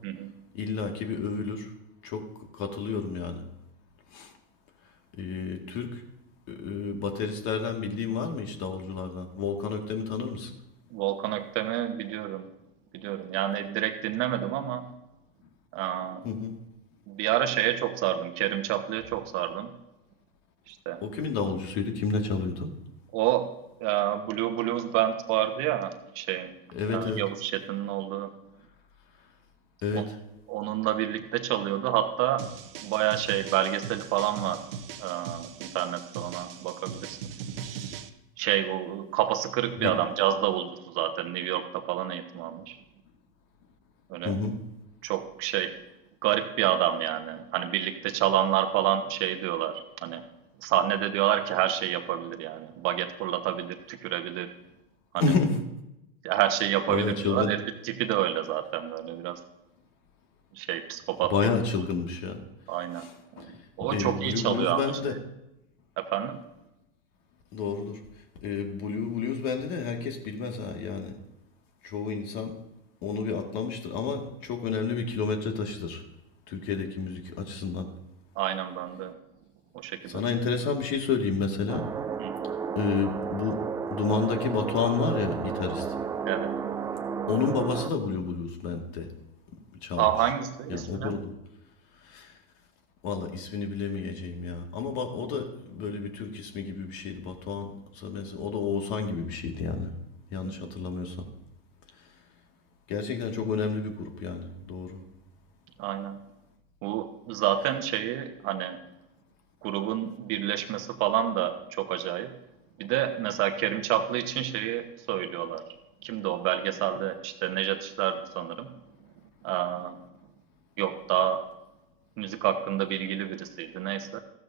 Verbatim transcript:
Hı hı. illaki bir övülür. Çok katılıyorum yani. Ee, Türk e, bateristlerden bildiğin var mı hiç, davulculardan? Volkan Öktem'i tanır mısın? Volkan Öktem'i biliyorum. Biliyorum. Yani direkt dinlemedim ama aa, Hı hı. bir ara şeye çok sardım. Kerim Çaplı'ya çok sardım. İşte O kimin davulcusuydu? Kimle çalıyordu? o ya, Blue Blues Band vardı ya şeyin Evet, ya, evet. Yavuz Çetin'in olduğu. Evet. O- Onunla birlikte çalıyordu. Hatta baya şey belgeseli falan var. Ee, internette ona bakabilirsin. Şey bu kafası kırık bir adam. Bir, Caz davulcusu zaten. New York'ta falan eğitim almış. hı Böyle hı. çok şey garip bir adam yani. Hani birlikte çalanlar falan şey diyorlar. Hani sahnede diyorlar ki her şeyi yapabilir yani. Baget fırlatabilir, tükürebilir. Hani her şeyi Bayağı yapabilir diyorlar. çılgın. Herifin tipi de öyle zaten böyle biraz şey psikopat gibi. Bayağı çılgınmış ya. Aynen. O çok Ee, iyi Blue çalıyor Blues ama Band'de şey. de Efendim? doğrudur. Ee, Blue Blues Band'i de herkes bilmez ha yani. Çoğu insan onu bir atlamıştır ama çok önemli bir kilometre taşıdır Türkiye'deki müzik açısından. Aynen ben de o şekilde Sana düşünüyorum. enteresan bir şey söyleyeyim mesela. Hı. Ee, bu Duman'daki Batuhan var ya, gitarist. Evet. Onun babası da Blue Blues Band'de Aa, çalmış. hangisi? Yani İsmi o ne? grubu. Valla ismini bilemeyeceğim ya. Ama bak, o da böyle bir Türk ismi gibi bir şeydi. Batuhan mesela, o da Oğuzhan gibi bir şeydi yani. Yanlış hatırlamıyorsam. Gerçekten çok önemli bir grup yani. Doğru. Aynen. Bu zaten şeyi hani grubun birleşmesi falan da çok acayip. Bir de mesela Kerim Çaplı için şeyi söylüyorlar. Kimdi o belgeselde işte Nejat İşler'di sanırım. Aa, yok daha müzik hakkında bilgili birisiydi neyse.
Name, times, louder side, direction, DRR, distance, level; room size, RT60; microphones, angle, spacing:
voice 1, 0.5-1.7 2.0-3.4 4.1-4.3 5.2-6.0 6.5-10.5 16.2-16.6 21.0-22.7 26.7-27.3 29.8-30.2 39.8-39.9 44.2-44.6 55.2-55.6 56.9-57.5 61.3-62.4 63.0-65.2 67.5-68.0 68.4-71.1 71.8-72.6 73.0-76.0 76.5-77.9 80.1-81.9 82.8-83.6 83.9-85.9 87.3-89.1 89.8-90.1 90.7-91.3 92.0-92.4 93.0-99.9 100.3-101.3 102.9-105.0, left 5 dB, 50° left, 4 dB, 2.0 m, -30 dB
voice 2, 10.9-12.5 12.9-14.9 15.7-16.2 17.1-19.7 20.7-21.0 23.1-23.5 23.8-26.5 26.9-28.3 29.9-30.0 30.5-32.5 32.8-34.6 35.0-37.2 38.4-42.8 44.1-44.3 45.0-45.7 46.2-50.2 50.6-54.5 55.1-55.4 56.2-59.4 60.5-61.3 62.7-63.0 63.3-64.9 66.0-66.4 78.4-79.1 79.7-80.2 82.2-82.3 86.2-86.5 90.0-91.1 100.4-100.7 105.8-106.2 106.8-108.8 109.6-112.3 112.8-115.6 116.0-118.7 119.4-120.0 120.8-121.4 122.2-124.2, right 12 dB, 45° right, 7 dB, 1.2 m, -28 dB
sound 1, 32.4-38.1, right 7 dB, 70° right, 1.1 m, -40 dB
sound 2, 81.7-87.9, right 6 dB, 10° right, 0.3 m, -32 dB
14.5 x 13.0 x 2.7 m, 0.88 s
hypercardioid pair, 110°, 30 cm